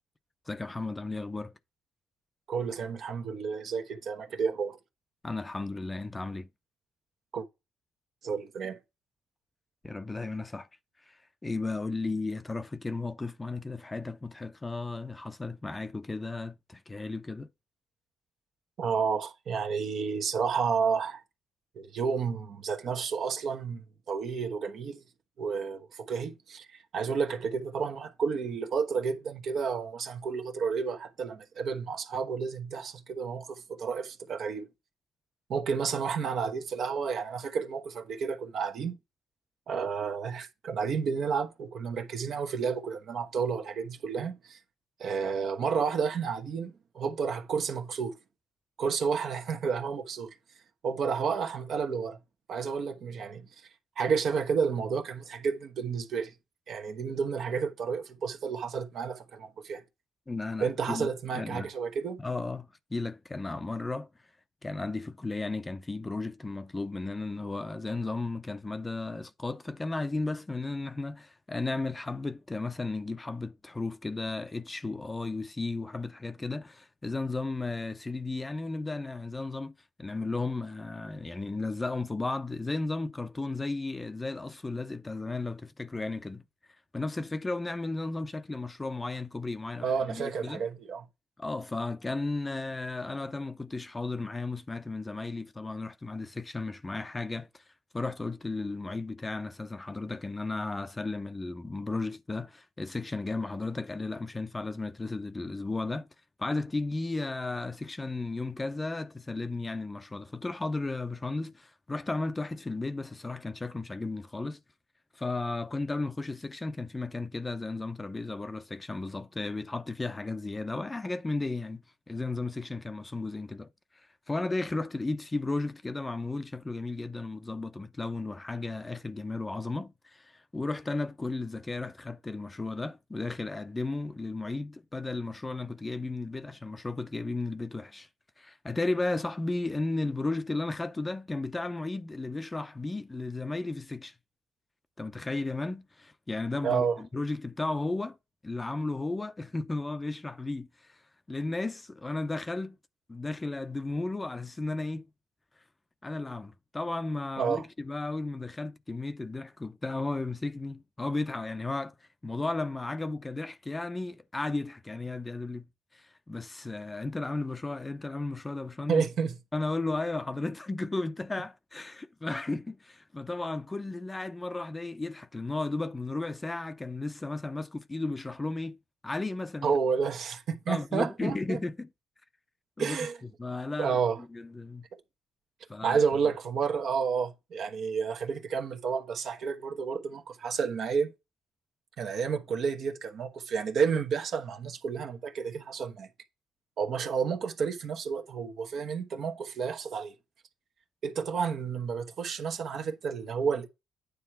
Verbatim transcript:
ازيك يا محمد؟ عامل ايه؟ اخبارك؟ كله تمام الحمد لله. ازيك انت يا ماجد؟ ايه اخبارك؟ انا الحمد لله. انت عامل ايه؟ كله تمام. يا رب دايما يا صاحبي. ايه بقى، قول لي، يا ترى فاكر مواقف معينه كده في حياتك مضحكه حصلت معاك وكده تحكيها لي وكده؟ اه يعني صراحة اليوم ذات نفسه اصلا طويل وجميل و- وفكاهي. عايز اقول لك قبل كده طبعا الواحد كل فترة جدا كده او مثلا كل فترة قريبة حتى لما يتقابل مع اصحابه لازم تحصل كده مواقف وطرائف تبقى غريبة. ممكن مثلا واحنا قاعدين في القهوة، يعني انا فاكر موقف قبل كده كنا قاعدين آه كنا قاعدين بنلعب وكنا مركزين قوي في اللعب وكنا بنلعب طاولة والحاجات دي كلها. آه، مرة واحدة واحنا قاعدين هوبا راح الكرسي مكسور. كرسي واحد راح هو مكسور. هوبا راح وقع، راح متقلب لورا. عايز اقول لك مش يعني حاجة شبه كده. الموضوع كان مضحك جدا بالنسبة لي. يعني دي من ضمن الحاجات الطريقة في البسيطة اللي حصلت معانا فكان موقف يعني. ان انا انت احكي لك. حصلت معاك حاجة انا شبه كده؟ اه اه احكي لك. انا مره كان عندي في الكليه، يعني كان في بروجكت مطلوب مننا، ان هو زي نظام، كان في ماده اسقاط، فكان عايزين بس مننا ان احنا نعمل حبه، مثلا نجيب حبه حروف كده، اتش واي وسي وحبه حاجات كده، زي نظام آه، ثري دي يعني، ونبدا نع- زي نظام نعمل لهم، آه، يعني نلزقهم في بعض زي نظام كرتون، زي زي القص واللزق بتاع زمان لو تفتكروا يعني كده، بنفس الفكره، ونعمل زي نظام شكل مشروع معين، كوبري معين او اه حاجه انا زي فاكر كده. الحاجات دي اه. اه فكان آه، انا وقتها ما كنتش حاضر معاهم، وسمعت من زمايلي، فطبعا رحت ميعاد السكشن مش معايا حاجه، فرحت قلت للمعيد بتاعي: انا استاذن حضرتك ان انا اسلم البروجكت ده السكشن الجاي مع حضرتك. قال لي: لا مش هينفع، لازم يترصد الاسبوع ده، فعايزك تيجي آه، سكشن يوم كذا تسلمني يعني المشروع ده. فقلت له: حاضر يا باشمهندس. رحت عملت واحد في البيت، بس الصراحه كان شكله مش عاجبني خالص. فكنت قبل ما اخش السكشن كان في مكان كده زي نظام ترابيزه بره السكشن بالظبط، بيتحط فيها حاجات زياده وحاجات من دي يعني، زي نظام السكشن كان مقسوم جزئين كده. فانا داخل رحت لقيت في بروجكت كده معمول شكله جميل جدا ومتظبط ومتلون وحاجه اخر جمال وعظمه. ورحت انا بكل ذكاء، رحت خدت المشروع ده وداخل اقدمه للمعيد بدل المشروع اللي انا كنت جايبه من البيت، عشان المشروع كنت جايبه من البيت وحش. اتاري بقى يا صاحبي ان البروجكت اللي انا خدته ده كان بتاع المعيد اللي بيشرح بيه لزمايلي في السكشن. انت متخيل يا مان؟ يعني ده مبقى اه البروجكت بتاعه هو، اللي عامله هو هو بيشرح بيه للناس، وانا دخلت داخل اقدمه له على اساس ان انا ايه، انا اللي عامله. طبعا ما اه. اقولكش بقى، اول ما دخلت كمية الضحك وبتاع، هو بيمسكني هو بيضحك يعني، هو الموضوع لما عجبه كضحك يعني قعد يضحك يعني، قعد يقول لي: بس آه، انت اللي عامل المشروع، انت اللي عامل المشروع ده يا باشمهندس؟ انا اقول له: ايوه حضرتك وبتاع. ف... فطبعا كل اللي قاعد مره واحده ايه يضحك، لان هو يا دوبك من ربع ساعه كان لسه مثلا ماسكه في ايده بيشرح لهم ايه عليه مثلا بتاع. هو ده. اه ف- بس فلا لا اه بجد. ف عايز اقول لك في مره اه اه يعني خليك تكمل طبعا، بس هحكي لك برضه برضه موقف حصل معايا. كان ايام الكليه ديت كان موقف يعني دايما بيحصل مع الناس كلها، انا متاكد اكيد حصل معاك. او مش هو موقف طريف في نفس الوقت، هو فاهم انت موقف لا يحصل عليه. انت طبعا لما بتخش مثلا عارف انت اللي هو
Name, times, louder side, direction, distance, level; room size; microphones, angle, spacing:
voice 1, 0.5-1.5 5.2-6.5 9.8-10.7 11.1-17.5 60.3-61.1 61.3-61.7 62.2-64.1 64.6-86.4 86.9-90.6 91.4-97.6 97.9-106.1 106.4-114.6 115.1-138.1 138.4-144.1 145.0-148.2 148.4-151.0 151.3-152.8 153.1-155.1 156.0-165.7 165.9-169.0 169.5-178.8 179.0-179.7 180.7-181.9 182.8-184.9 185.7-186.0, left 3 dB, 20° left, 0.6 m, -34 dB
voice 2, 2.5-4.8 7.3-7.5 8.2-8.8 18.8-21.2 21.7-25.0 25.4-34.7 35.5-39.0 39.7-44.6 45.0-48.2 48.8-50.3 50.8-52.2 52.5-53.7 54.0-56.3 56.7-59.8 60.6-62.2 89.8-91.0 146.6-147.0 157.4-157.6 168.9-169.3 179.6-181.6 182.8-183.2 183.8-184.2 184.9-185.0 185.8-191.1 192.0-196.1 196.8-200.1 201.0-203.7, right 6 dB, 65° right, 1.1 m, -31 dB
9.4 x 3.3 x 5.9 m
cardioid pair, 90°, 0 cm